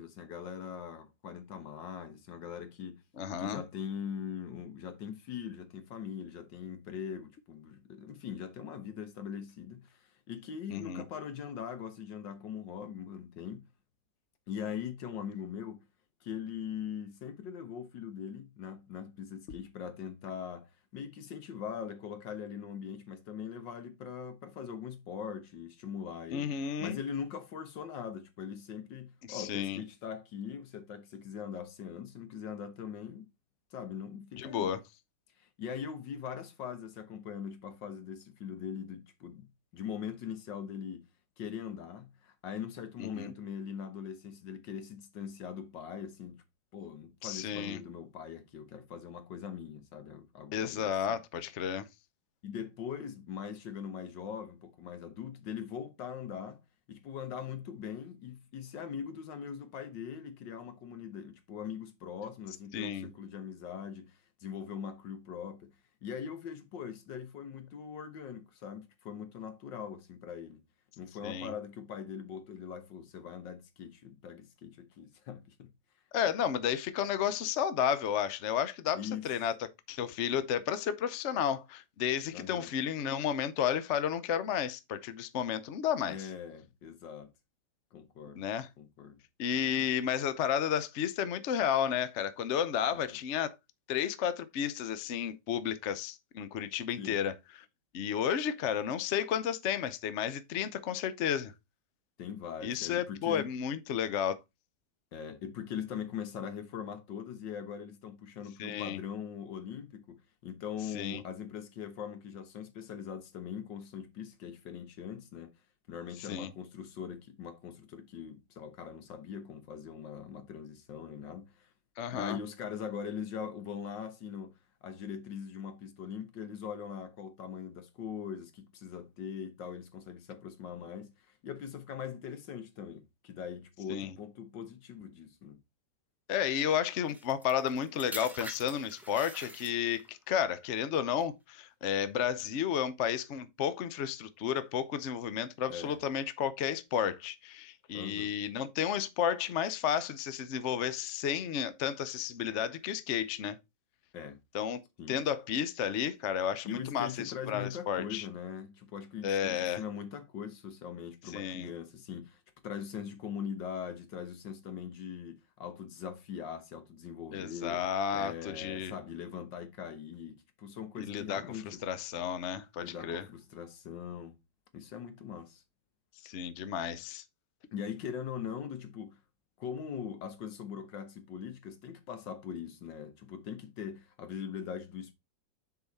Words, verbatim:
assim, a galera quarenta a mais, assim, uma galera que, que já Aham. tem, um- já tem filho, já tem família, já tem emprego, tipo, enfim, já tem uma vida estabelecida e que nunca Uhum. parou de andar, gosta de andar como hobby, mantém. E aí tem um amigo meu que ele sempre levou o filho dele na, na pista de skate para tentar meio que incentivar, né, colocar ele ali no ambiente, mas também levar ele para para fazer algum esporte, estimular ele. Mas Uhum. ele nunca forçou nada, tipo, ele sempre, ó, teu skate Sim. tá aqui, você tá aqui, se você quiser andar, você anda, se não quiser andar também, sabe, não De fica aí. boa. E aí eu vi várias fases assim, acompanhando, tipo, a fase desse filho dele, do, tipo, de momento inicial dele querer andar, aí num certo momento Uhum. meio ali na adolescência dele querer se distanciar do pai, assim, tipo, pô, não fazer esse bagulho do Sim. meu pai aqui, eu quero fazer uma coisa minha, sabe? Algo, algo assim. Exato, pode crer. E depois, mais chegando mais jovem, um pouco mais adulto, dele voltar a andar e, tipo, andar muito bem e, e ser amigo dos amigos do pai dele, criar uma comunidade, tipo, amigos próximos, assim, ter um Sim. círculo de amizade, desenvolver uma crew própria. E aí eu vejo, pô, isso daí foi muito orgânico, sabe? Tipo, foi muito natural, assim, para ele. Não foi uma Sim. parada que o pai dele botou ele lá e falou, você vai andar de skate, pega esse skate aqui, sabe? É, não, mas daí fica um negócio saudável, eu acho, né? Eu acho que dá pra você Isso. treinar tua- teu filho até pra ser profissional, desde que teu Aham. filho em nenhum momento olhe e fale, eu não quero mais. A partir desse momento não dá mais, É, exato. Concordo, né? concordo. Uhum. E mas a parada das pistas é muito real, né, cara? Quando eu andava, É. tinha três, quatro pistas assim públicas em Curitiba Sim. inteira. E hoje, cara, eu não sei quantas tem, mas tem mais de trinta com certeza. Tem vários, Isso cara. E é, pô, é porque, muito legal. é, e porque eles também começaram a reformar todas e aí agora eles estão puxando para o Sim, padrão olímpico. Então, sim, as empresas que reformam que já são especializadas também em construção de pista, que é diferente antes, né? Que normalmente era uma sim. construtora que, uma construtora que, sei lá, o cara não sabia como fazer uma, uma transição nem nada. Aí Aham. os caras agora eles já vão lá, assim, no, as diretrizes de uma pista olímpica, eles olham lá qual o tamanho das coisas, o que que precisa ter e tal, eles conseguem se aproximar mais. E a pista fica mais interessante também, que daí, tipo, outro Sim. ponto positivo disso, né? É, e eu acho que uma parada muito legal pensando no esporte é que, que, cara, querendo ou não, é, Brasil é um país com pouca infraestrutura, pouco desenvolvimento para É, absolutamente qualquer esporte. aham, E não tem um esporte mais fácil de se se desenvolver sem eh, tanta acessibilidade que o skate, né? é, Então, sim. tendo a pista ali, cara, eu acho E o muito massa skate isso traz para muita coisa, esporte. né? Tipo, acho que o skate ensina É, muita coisa socialmente para uma sim, criança, assim. Tipo, traz o senso de comunidade, traz o senso também de autodesafiar, se autodesenvolver, exato, é, de sabe, levantar e cair. Que, tipo, são e coisas que lidar com realmente frustração, né? Pode lidar com a crer. frustração. Isso é muito massa. Sim, demais. E aí, querendo ou não, do tipo, como as coisas são burocráticas e políticas, tem que passar por isso, né? Tipo, tem que ter a visibilidade do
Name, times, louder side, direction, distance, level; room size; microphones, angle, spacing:
voice 1, 0.0-3.0 3.4-13.7 14.5-15.9 16.2-26.5 26.8-33.3 33.7-34.8 35.4-41.0 41.4-46.4 46.7-51.2 52.4-56.6 56.9-65.7 66.0-70.6 71.0-75.7 78.9-79.3 82.3-82.7 86.1-87.3 87.9-88.5 88.8-89.2 89.5-89.9 92.9-93.0 97.0-97.2 102.2-103.5 105.1-115.5 115.9-121.7 122.1-124.5 124.8-131.1 131.4-135.6 145.7-146.0 147.9-148.3 154.1-154.4 155.0-155.2 156.6-167.8 168.1-171.8 172.8-174.4 174.7-175.6 177.7-179.2 179.6-185.1, left 8 dB, 80° left, 1.8 m, -41 dB
voice 2, 3.2-3.6 10.7-11.0 26.3-27.0 29.3-29.8 34.4-34.8 43.0-43.3 47.2-47.8 50.5-51.9 62.7-63.1 71.2-71.5 76.1-79.0 79.2-79.5 79.9-86.3 88.4-88.7 89.4-93.5 93.9-97.3 97.9-101.5 102.6-104.4 108.6-109.0 110.9-111.2 116.3-116.5 122.0-122.4 133.9-134.1 136.3-153.6 154.5-154.8 155.1-158.3 159.2-159.8 161.3-161.7 167.3-169.0 171.0-173.2 176.2-177.2, left 9 dB, 60° left, 0.8 m, -32 dB
sound 1, 137.1-140.2 140.9-141.2, right 1 dB, ahead, 0.5 m, -45 dB
6.7 x 4.8 x 4.1 m
omnidirectional pair, 1.9 m